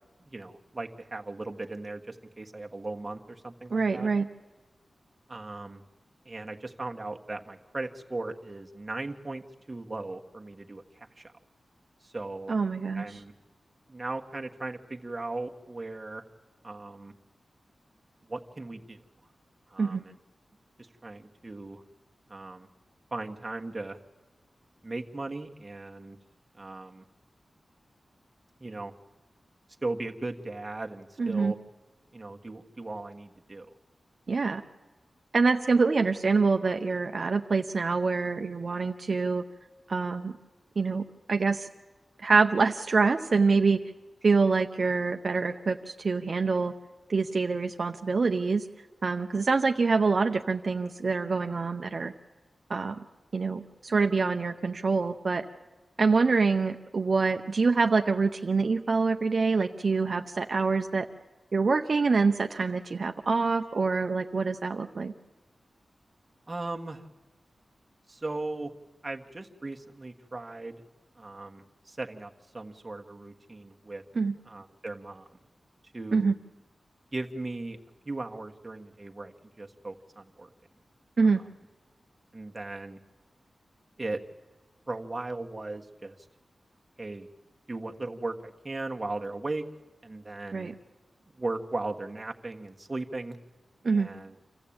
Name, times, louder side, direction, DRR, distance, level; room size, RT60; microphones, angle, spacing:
voice 1, 0.2-4.1 5.3-5.8 6.2-11.3 12.0-12.6 12.9-13.3 13.9-16.2 16.6-17.1 18.3-19.0 19.7-20.2 20.8-21.8 22.3-22.7 23.1-24.0 24.8-26.2 26.5-27.0 28.6-28.9 29.8-31.6 32.1-33.7 66.5-67.0 68.1-68.7 69.0-70.8 71.1-74.0 74.5-75.2 75.9-76.3 77.1-77.8 78.0-80.5 82.3-83.0 84.0-84.2 84.9-86.1 87.0-87.3 87.7-89.7 90.0-90.7 91.4-93.4 93.8-94.4, right 2 dB, 30° right, 2 dB, 1.5 m, -37 dB
voice 2, 3.7-4.3 12.5-13.2 19.8-20.0 31.2-31.5 34.3-34.6 35.3-39.4 39.9-40.4 40.8-41.7 42.2-43.8 44.2-46.7 47.1-48.7 49.0-52.1 52.7-53.0 53.3-55.4 56.0-61.1 61.5-65.1 74.1-74.3 76.1-76.3 81.2-81.4 90.5-90.7 93.8-94.1, right 4 dB, 60° right, 5 dB, 0.7 m, -25 dB
26.5 x 14.5 x 8.8 m, 1.2 s
wide cardioid pair, 75°, 0 cm